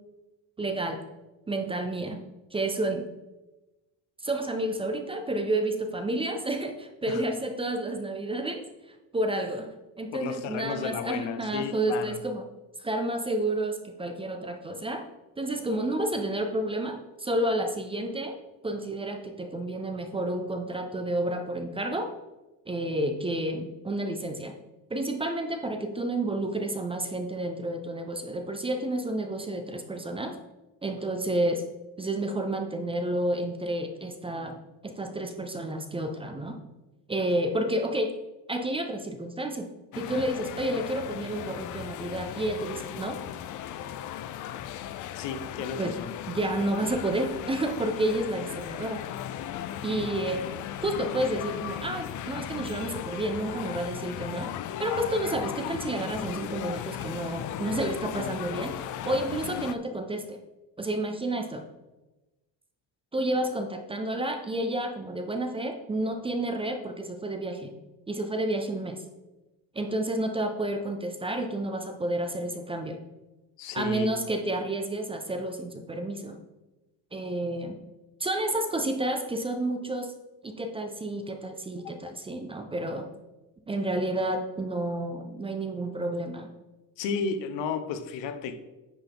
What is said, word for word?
legal, mental mía, que es un... Somos amigos ahorita, pero yo he visto familias pelearse todas las navidades por algo. Entonces, por los terrenos de la abuela. Ah, sí, justo, claro. Es como estar más seguros que cualquier otra cosa. Entonces, como no vas a tener problema, solo a la siguiente considera que te conviene mejor un contrato de obra por encargo eh, que una licencia. Principalmente para que tú no involucres a más gente dentro de tu negocio. De por sí ya tienes un negocio de tres personas, entonces pues es mejor mantenerlo entre esta, estas tres personas que otra, ¿no? Eh, porque, ok, aquí hay otra circunstancia. Si tú le dices, oye, le quiero poner un gorrito de Navidad, y ella te dice, no. Sí, tienes pues razón. Ya no vas a poder, porque ella es la diseñadora. Y justo puedes decir, ah, no, es que nos llevamos súper bien, no me va a decir que no. Pero pues tú no sabes, ¿qué tal si le agarras en cinco minutos que no, no se le está pasando bien? O incluso que no te conteste. O sea, imagina esto. Tú llevas contactándola y ella, como de buena fe, no tiene red porque se fue de viaje. Y se fue de viaje un mes. Entonces no te va a poder contestar y tú no vas a poder hacer ese cambio. Sí. A menos que te arriesgues a hacerlo sin su permiso. Eh, son esas cositas que son muchos y qué tal sí, qué tal sí, qué tal sí, ¿no? Pero en realidad no, no hay ningún problema. Sí, no, pues fíjate,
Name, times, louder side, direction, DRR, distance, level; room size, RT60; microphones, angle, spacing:
voice 1, 0.6-1.0 1.5-2.2 2.5-3.1 4.2-8.6 9.1-9.7 10.0-12.4 12.8-15.0 15.4-18.4 18.6-22.1 22.7-24.5 24.9-30.4 30.8-31.6 32.0-34.6 34.8-36.6 37.1-38.1 38.5-39.7 40.0-43.2 45.8-46.0 46.3-49.0 49.8-50.4 50.8-54.5 54.8-60.4 60.8-61.6 63.1-67.7 68.1-69.0 69.7-73.0 73.7-76.4 77.1-77.8 78.2-80.1 80.4-83.1 83.7-86.5, right 1 dB, 15° right, 5 dB, 0.4 m, -30 dB
voice 2, 10.1-12.2 45.1-46.1 49.9-50.1 73.6-74.1 81.8-81.9 87.0-88.6, left 6 dB, 90° left, 9 dB, 1.0 m, -33 dB
sound 1, 39.9-59.8, left 11 dB, 45° left, 0.4 m, -37 dB
9.7 x 6.0 x 3.5 m, 1.1 s
cardioid pair, 175°, 42 cm